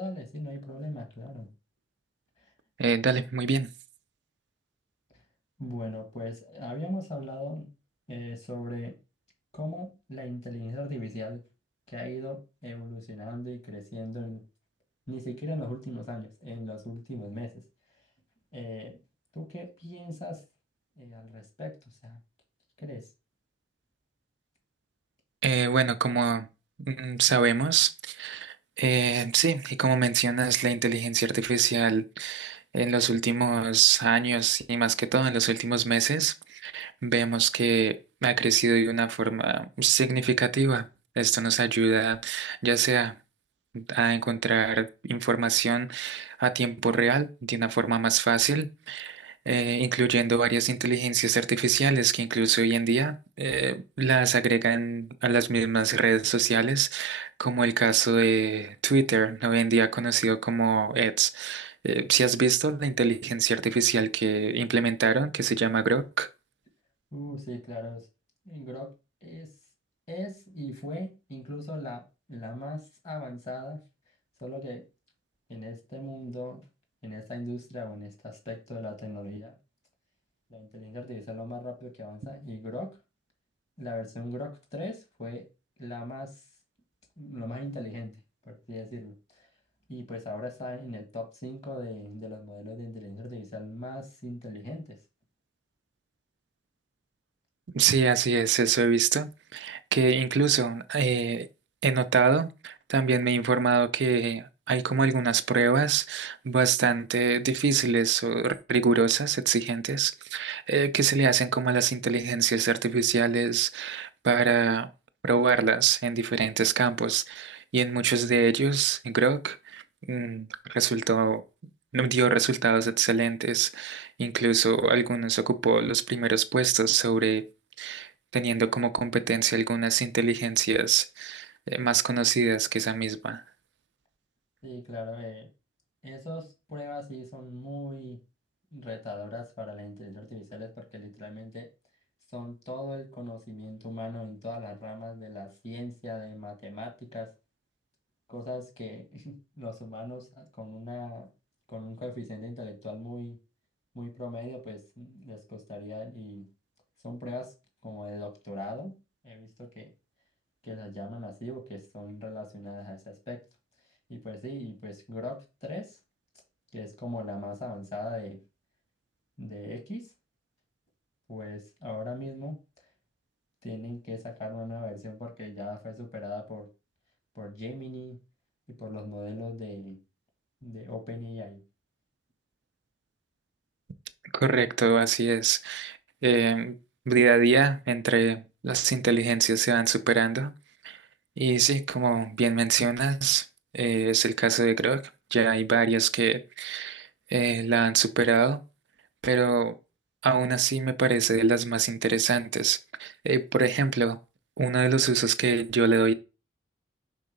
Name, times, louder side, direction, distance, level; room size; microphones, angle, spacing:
voice 1, 0.0-1.5 5.6-7.7 8.1-8.9 9.5-11.4 11.9-14.4 15.1-17.5 18.5-19.0 19.3-20.4 21.0-22.2 22.8-23.1 67.1-68.1 68.4-68.9 69.2-69.5 70.1-72.0 72.3-73.8 74.4-74.8 75.5-76.6 77.0-79.6 80.5-83.0 83.8-85.4 85.8-86.4 87.2-88.1 88.4-89.5 89.9-95.0 134.6-135.5 136.0-138.2 138.7-141.7 142.3-147.3 148.3-151.3 151.7-153.4 153.9-156.5 157.0-157.5 157.8-158.9 159.2-159.9 160.6-163.4 164.1-166.0 166.7-168.4 169.4-170.1 171.3-172.6 173.6-176.7 177.3-178.2 178.7-180.0 180.6-181.6, left 1 dB, 35° left, 1.5 m, -39 dB
voice 2, 2.8-3.7 25.4-26.5 26.9-38.0 38.2-40.8 41.2-43.2 43.7-66.3 97.7-101.5 101.8-114.9 115.2-119.8 120.1-121.4 121.9-127.4 127.8-133.4 184.4-186.0 186.2-186.7 187.1-190.5 190.8-191.0 191.4-193.4 193.7-195.0 195.3-198.6 199.2-199.7 200.2-204.2 204.6-206.1, right 6 dB, 80° right, 0.5 m, -25 dB
5.5 x 3.8 x 5.2 m
head